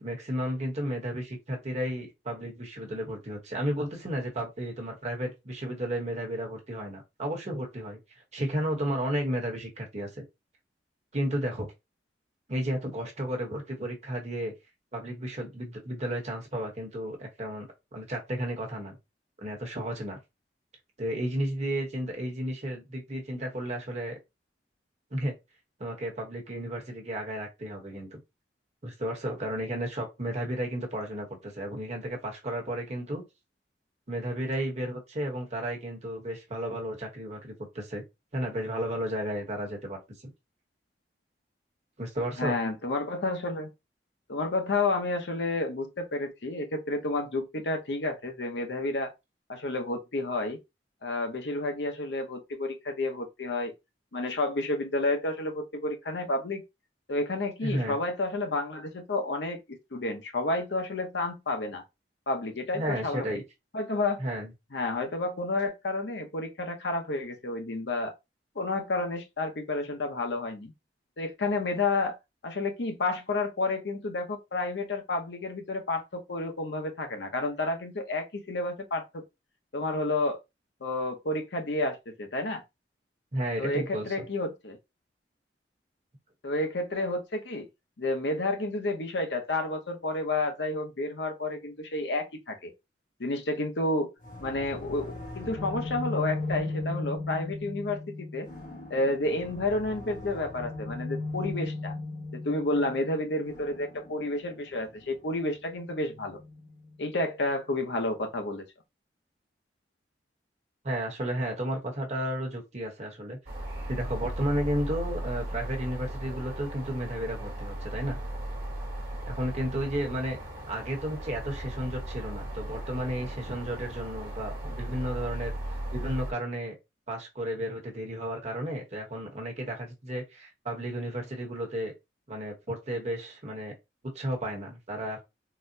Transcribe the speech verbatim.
Maximum কিন্তু মেধাবী শিক্ষার্থীরাই public বিশ্ববিদ্যালয়ে ভর্তি হচ্ছে। আমি বলতেছি না যে পাবলিক তোমার প্রাইভেট বিশ্ববিদ্যালয়ে মেধাবীরা ভর্তি হয় না, অবশ্যই ভর্তি হয়, সেখানেও তোমার অনেক মেধাবী শিক্ষার্থী আছে। কিন্তু দেখো এই যে এত কষ্ট করে ভর্তি পরীক্ষা দিয়ে পাবলিক বিশ্ববিদ্যালয়ে চান্স পাওয়া কিন্তু একটা মানে চারটেখানি কথা না, মানে এত সহজ না। তো এই জিনিস দিয়ে চিন্তা এই জিনিসের দিক দিয়ে চিন্তা করলে আসলে তোমাকে পাবলিক ইউনিভার্সিটিকে আগায় রাখতে হবে কিন্তু, বুঝতে পারছো? কারণ এখানে সব মেধাবীরাই কিন্তু পড়াশোনা করতেছে এবং এখান থেকে পাশ করার পরে কিন্তু মেধাবীরাই বের হচ্ছে এবং তারাই কিন্তু বেশ ভালো ভালো চাকরি বাকরি করতেছে, তাই না? বেশ ভালো ভালো জায়গায় তারা যেতে পারতেছে, বুঝতে পারছো? হ্যাঁ, তোমার কথা আসলে তোমার কথাও আমি আসলে বুঝতে পেরেছি। এক্ষেত্রে তোমার যুক্তিটা ঠিক আছে যে মেধাবীরা আসলে ভর্তি হয়, আহ বেশিরভাগই আসলে ভর্তি পরীক্ষা দিয়ে ভর্তি হয়। মানে সব বিশ্ববিদ্যালয়ে তো আসলে ভর্তি পরীক্ষা নেয় পাবলিক। তো এখানে কি হ্যাঁ সবাই তো আসলে বাংলাদেশে তো অনেক স্টুডেন্ট, সবাই তো আসলে চান্স পাবে না পাবলিক, এটাই তো হ্যাঁ সেটাই। স্বাভাবিক। হয়তোবা হ্যাঁ হ্যাঁ হয়তোবা কোনো এক কারণে পরীক্ষাটা খারাপ হয়ে গেছে ওই দিন, বা কোনো এক কারণে তার প্রিপারেশনটা ভালো হয়নি। তো এখানে মেধা আসলে কি পাশ করার পরে কিন্তু দেখো প্রাইভেট আর পাবলিকের ভিতরে পার্থক্য ওইরকম ভাবে থাকে না, কারণ তারা কিন্তু একই সিলেবাসে পার্থক্য তোমার হলো ও, পরীক্ষা দিয়ে আসতেছে, তাই না? হ্যাঁ তো এটা ঠিক এক্ষেত্রে বলছো। কি হচ্ছে তো এক্ষেত্রে হচ্ছে কি যে মেধার কিন্তু যে বিষয়টা চার বছর পরে বা যাই হোক বের হওয়ার পরে কিন্তু সেই একই থাকে জিনিসটা কিন্তু, মানে ও- কিন্তু সমস্যা হলো একটাই, সেটা হলো প্রাইভেট ইউনিভার্সিটিতে যে এনভায়রনমেন্টের যে ব্যাপার আছে, মানে যে পরিবেশটা, যে তুমি বললাম মেধাবীদের ভিতরে যে একটা পরিবেশের বিষয় আছে, সেই পরিবেশটা কিন্তু বেশ ভালো। এইটা একটা খুবই ভালো কথা বলেছো। হ্যাঁ আসলে হ্যাঁ তোমার কথাটারও যুক্তি আছে আসলে। যে দেখো বর্তমানে কিন্তু প্রাইভেট ইউনিভার্সিটি গুলোতেও কিন্তু মেধাবীরা ভর্তি হচ্ছে, তাই না? এখন কিন্তু ওই যে মানে আগে তো হচ্ছে এত সেশন জট ছিল না, তো বর্তমানে এই সেশন জটের জন্য বা বিভিন্ন ধরনের বিভিন্ন কারণে পাশ করে বের হতে দেরি হওয়ার কারণে তো এখন অনেকে দেখা যাচ্ছে যে পাবলিক ইউনিভার্সিটি গুলোতে মানে পড়তে বেশ মানে উৎসাহ পায় না তারা।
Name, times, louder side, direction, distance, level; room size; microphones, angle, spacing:
voice 1, 0.0-8.0 8.3-10.2 11.1-11.7 12.5-14.5 14.9-17.7 17.9-19.0 19.4-20.2 21.0-24.2 25.1-25.3 25.8-28.2 28.8-33.2 34.1-38.0 38.3-40.0 42.0-42.6 57.6-58.0 62.7-63.4 64.2-64.5 83.3-84.2 110.8-113.4 113.9-118.2 119.3-120.4 120.7-125.5 125.9-126.7 127.1-131.9 132.3-133.7 134.1-135.2, right 1 dB, 40° right, 1.1 m, -33 dB
voice 2, 42.4-43.7 44.3-49.1 49.5-50.6 51.0-53.7 54.1-56.6 57.1-61.8 62.3-63.4 63.7-64.2 64.7-68.1 68.6-70.7 71.2-72.2 72.4-79.2 79.7-80.4 80.8-82.6 83.6-84.8 86.4-87.7 88.0-92.7 93.2-94.1 94.4-98.5 98.9-102.0 102.3-106.4 107.0-108.6, left 2 dB, 70° left, 0.8 m, -30 dB
sound 1, 94.2-107.0, left 2 dB, 50° left, 1.3 m, -37 dB
sound 2, 113.5-126.3, right 1 dB, 60° right, 1.1 m, -37 dB
4.0 x 2.1 x 2.6 m
head